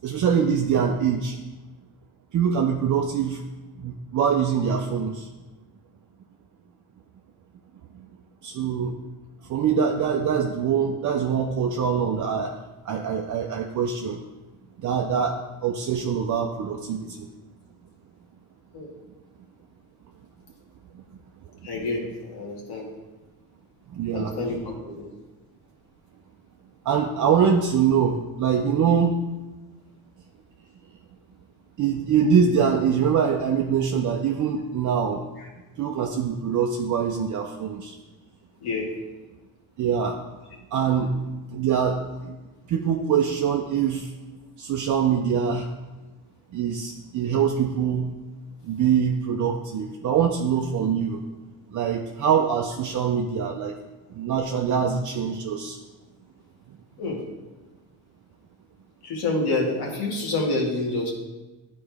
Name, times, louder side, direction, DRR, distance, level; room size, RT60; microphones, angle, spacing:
voice 1, 0.0-1.4 2.3-3.4 3.8-5.3 7.9-8.1 8.4-9.0 9.5-12.5 12.8-14.2 14.8-17.3 20.9-21.0 23.9-24.3 26.8-29.2 31.8-35.2 35.8-37.9 39.8-40.2 40.7-41.1 41.5-42.3 42.7-44.1 44.6-45.7 46.5-48.1 48.6-51.2 51.7-53.8 54.1-55.8, right 7 dB, 50° right, 1 dB, 0.6 m, -24 dB
voice 2, 21.6-22.9 24.1-25.1 38.6-38.9 57.0-57.2 59.0-61.1, left 2 dB, 75° left, -2 dB, 2.0 m, -28 dB
10.5 x 4.2 x 3.5 m, 1.1 s
cardioid pair, 100°, 39 cm